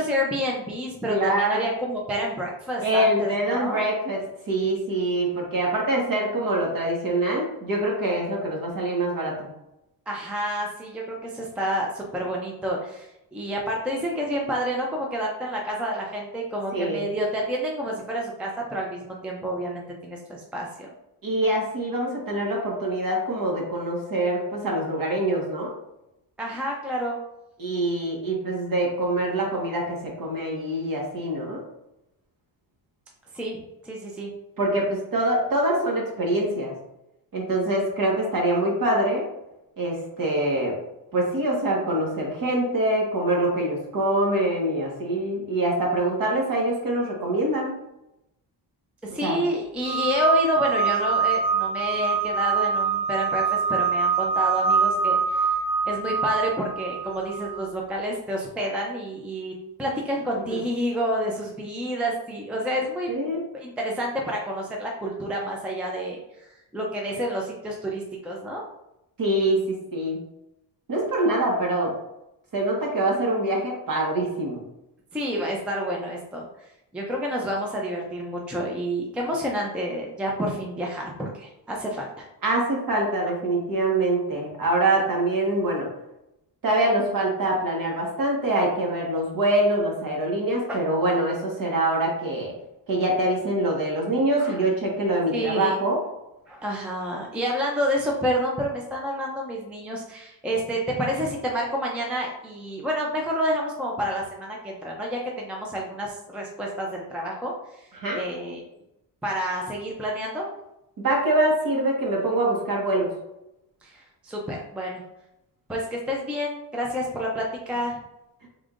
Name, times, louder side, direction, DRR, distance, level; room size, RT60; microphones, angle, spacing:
voice 1, 0.0-3.8 10.1-20.9 26.4-27.2 33.3-34.3 49.0-55.5 55.9-59.5 59.8-63.1 63.5-68.6 71.3-71.4 75.1-76.5 76.9-82.3 90.7-90.8 94.4-94.6 95.3-95.8 96.5-107.5 107.8-107.9 108.1-108.6 109.2-110.5 113.8-115.0 115.7-118.0, equal, 5° right, -2 dB, 0.4 m, -29 dB
voice 2, 1.1-1.7 2.8-9.3 16.7-17.0 21.2-25.7 27.6-31.6 34.6-36.7 37.3-39.2 39.8-40.8 41.1-47.8 49.2-49.4 60.5-60.6 63.1-63.4 69.2-70.2 70.9-71.9 72.5-74.6 82.4-85.9 86.6-92.5 92.9-96.0 108.0-108.2 111.0-113.1, right 1 dB, 50° right, -2 dB, 1.4 m, -24 dB
sound 1, 49.8-57.6, right 5 dB, 15° left, 1.4 m, -24 dB
5.2 x 3.7 x 2.4 m, 0.86 s
cardioid pair, 170°, 44 cm